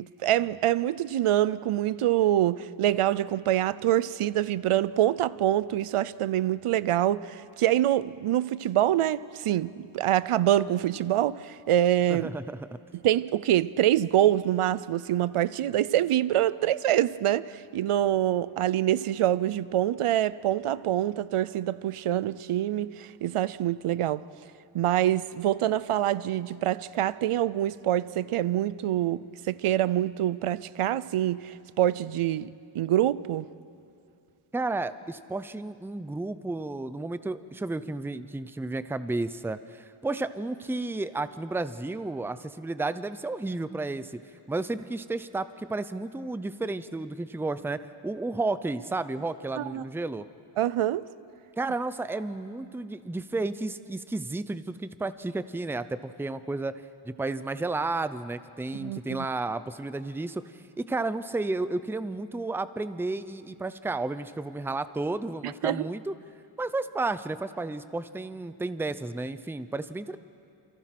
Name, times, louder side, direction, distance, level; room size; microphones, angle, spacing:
voice 1, 0.2-12.3 13.0-24.2 24.7-33.5 49.6-49.8 50.6-51.1 58.7-59.3 65.4-65.9, right 12 dB, 85° right, 0.7 m, -25 dB
voice 2, 12.1-12.6 34.5-44.2 44.5-50.2 51.6-56.7 57.0-66.1 66.6-70.2, right 2 dB, 5° right, 0.5 m, -32 dB
28.5 x 28.0 x 6.0 m
wide cardioid pair, 170°, 49 cm